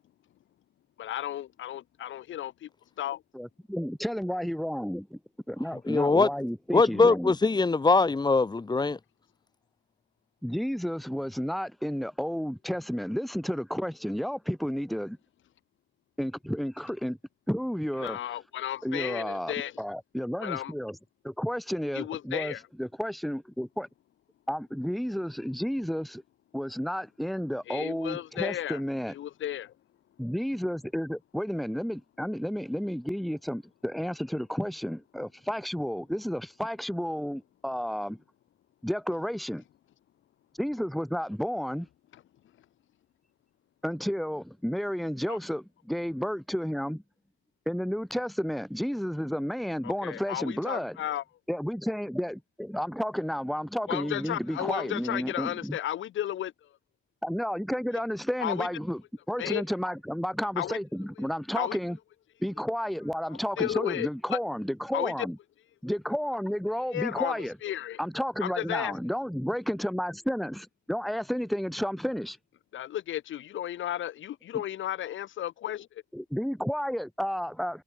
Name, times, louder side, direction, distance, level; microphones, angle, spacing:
voice 1, 1.0-2.7 3.0-3.2 18.0-19.8 20.4-20.7 21.9-22.6 27.7-28.8 29.1-29.7 42.1-42.2 45.3-45.4 49.8-51.2 53.9-56.7 58.4-58.7 59.4-59.6 60.6-60.8 61.6-61.8 63.3-64.4 64.9-65.1 66.9-68.0 68.4-69.0 72.7-76.0, left 12 dB, 75° left, 6.8 m, -33 dB
voice 2, 3.3-5.2 5.5-7.3 10.4-15.2 16.2-17.2 17.5-18.2 18.8-21.0 21.2-23.9 24.5-26.2 26.5-29.1 30.2-38.2 38.8-39.6 40.6-41.9 43.8-47.0 47.7-51.0 51.5-55.8 57.2-59.0 59.3-62.0 62.4-65.4 65.8-67.6 68.0-72.4 76.1-77.8, equal, ahead, 2.5 m, -32 dB
voice 3, 5.9-6.3 6.7-9.0, left 3 dB, 20° left, 1.4 m, -22 dB
cardioid pair, 90°, 20 cm